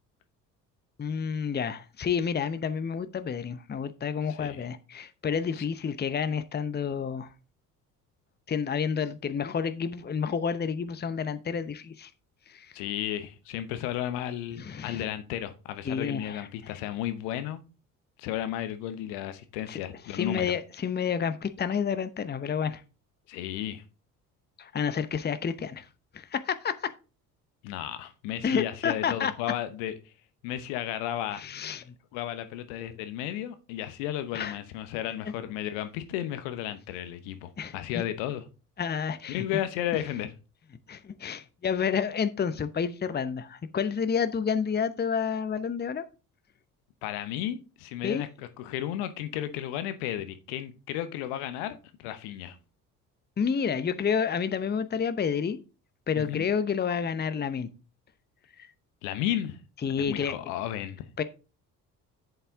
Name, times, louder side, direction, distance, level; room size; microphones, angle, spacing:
voice 1, 1.0-7.3 8.5-12.1 12.5-12.7 14.6-15.0 15.8-16.8 19.7-19.8 20.1-22.8 24.6-25.9 26.1-26.9 28.4-29.3 31.3-31.9 34.3-34.6 37.6-38.0 38.8-39.4 40.9-46.0 48.0-48.2 53.4-55.6 56.1-57.7 58.6-58.7 59.8-60.4 61.2-61.3, left 7 dB, 20° left, 0.8 m, -30 dB
voice 2, 12.7-17.6 18.2-20.5 23.3-23.8 27.6-29.9 30.4-31.4 32.1-38.4 39.3-40.3 47.0-52.6 56.2-56.4 59.0-59.6 60.0-61.1, left 12 dB, 65° left, 1.0 m, -33 dB
8.1 x 7.6 x 3.6 m
figure-of-eight pair, 50°, 46 cm